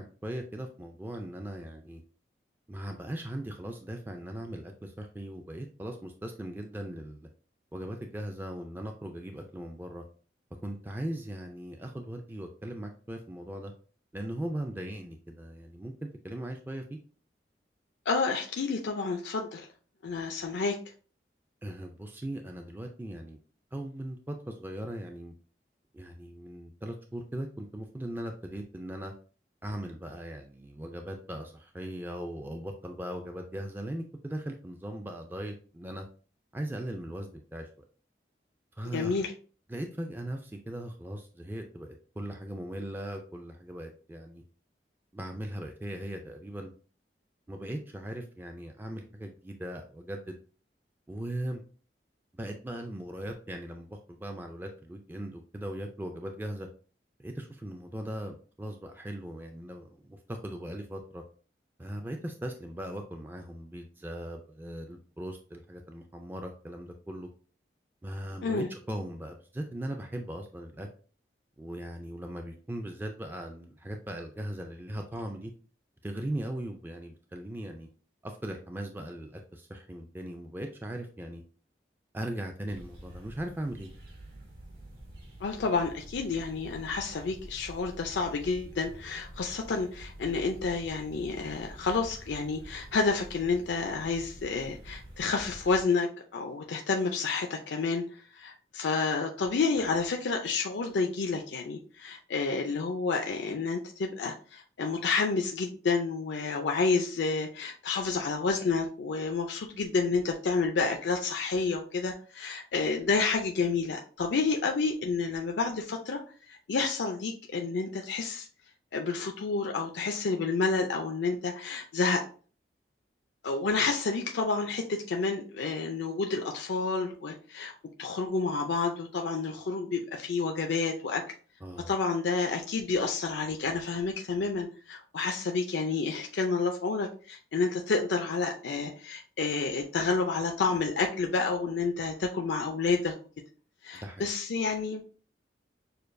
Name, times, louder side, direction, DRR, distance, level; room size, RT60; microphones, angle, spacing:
voice 1, 0.0-2.0 2.7-7.3 7.7-10.0 10.5-13.7 14.1-17.0 21.6-23.4 23.7-25.3 25.9-29.1 29.6-36.1 36.5-37.7 38.7-39.3 39.7-44.4 45.1-46.7 47.5-50.4 51.1-51.6 52.3-56.7 57.2-61.2 61.8-67.3 68.0-70.9 71.6-75.5 76.0-77.9 78.2-81.4 82.1-83.9 131.6-131.9 143.9-144.3, right 1 dB, 10° right, 3 dB, 0.3 m, -39 dB
voice 2, 18.1-19.7 20.0-20.8 38.9-39.3 68.4-68.7 85.4-98.0 98.3-116.2 116.5-118.5 118.9-122.2 123.4-127.7 128.0-131.2 131.9-143.1 143.8-145.0, left 4 dB, 80° left, 3 dB, 0.4 m, -30 dB
sound 1, 82.7-95.8, right 1 dB, 55° right, 1.4 m, -48 dB
6.6 x 2.2 x 2.5 m, 0.40 s
head